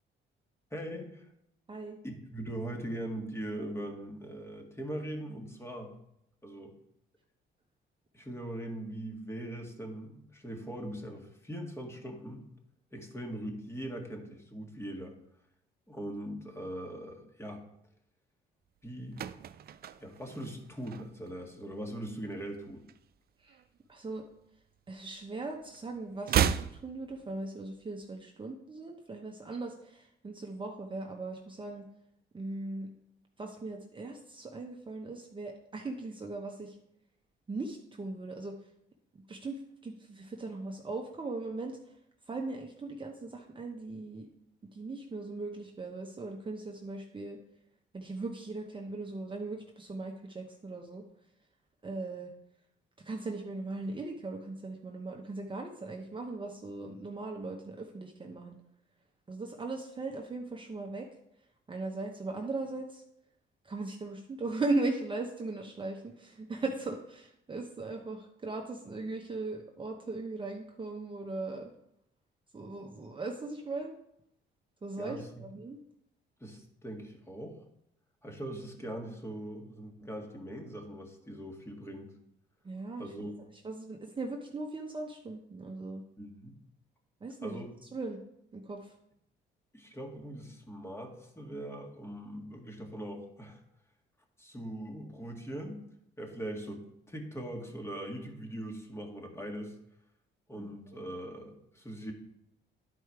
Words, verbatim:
Hey, Hi. ich würde heute gerne mit dir über ein äh, Thema reden und zwar, also ich will darüber reden, wie wäre es denn, stell dir vor, du bist einfach für vierundzwanzig Stunden extrem berühmt, jeder kennt dich, so gut wie jeder. Und äh, ja, wie, ja, was würdest du tun als allererstes oder was würdest du generell tun? Also, es ist schwer zu sagen, was ich tun würde, vor allem, weil es immer so vierundzwanzig Stunden sind. Vielleicht wäre es anders, wenn es so eine Woche wäre, aber ich muss sagen, mh, was mir als erstes so eingefallen ist, wäre eigentlich sogar, was ich nicht tun würde. Also, bestimmt gibt, wird da noch was aufkommen, aber im Moment fallen mir eigentlich nur die ganzen Sachen ein, die, die nicht mehr so möglich wären, weißt du? Aber du könntest ja zum Beispiel, wenn dich ja wirklich jeder kennt, wenn du so, sagen wir wirklich, du bist so Michael Jackson oder so, äh, du kannst ja nicht mehr normal eine Edeka, du kannst ja nicht mal normal, du kannst ja gar nichts eigentlich machen, was so normale Leute in der Öffentlichkeit machen. Also das alles fällt auf jeden Fall schon mal weg. Einerseits, aber andererseits kann man sich da bestimmt auch irgendwelche Leistungen erschleichen. Also, dass du einfach gratis in irgendwelche Orte irgendwie reinkommen oder so, so, so. Weißt du, was ich meine? So Ja, solche das, Sachen. das denke ich auch. Aber ich glaube, es ist gar nicht so, sind gar nicht die Main-Sachen, was dir so viel bringt. Ja, ich weiß Also, nicht, was es ist. Ja wirklich nur vierundzwanzig Stunden. Also, Mhm. weiß nicht, was also hast du denn im Kopf? ich glaube, irgendwie das Smarteste wäre, um wirklich davon auch zu profitieren, wäre vielleicht so TikToks oder YouTube-Videos zu machen oder beides. Und äh, es würde sich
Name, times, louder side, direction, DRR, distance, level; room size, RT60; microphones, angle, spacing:
voice 1, 0.7-1.3 2.0-5.9 6.4-6.8 8.1-12.5 12.9-15.2 15.9-17.6 18.8-19.3 20.0-22.9 75.0-75.2 76.4-77.6 78.2-82.1 83.0-83.3 86.2-86.6 87.4-87.7 89.7-93.6 94.4-95.8 96.2-99.8 100.5-102.1, right 1 dB, 15° left, 1 dB, 1.9 m, -41 dB
sound 1, 18.8-21.5 21.7-22.0 22.3-23.8 24.1-25.4 25.7-27.8 28.0-28.1, right 9 dB, 50° right, 0.4 m, -34 dB
voice 2, 23.9-24.2 24.9-31.9 32.3-32.9 33.4-36.8 37.5-38.7 39.1-42.0 42.3-44.3 44.7-47.4 47.9-51.0 51.8-52.3 53.0-58.6 59.3-61.1 61.7-63.0 63.6-71.7 72.5-73.9 74.8-75.8 82.6-83.1 83.6-86.0 87.2-87.6 87.9-88.2 88.5-88.9 100.5-101.0, right 3 dB, 25° right, 1 dB, 0.9 m, -38 dB
10.5 x 4.6 x 4.7 m, 0.77 s
cardioid pair, 90°, 20 cm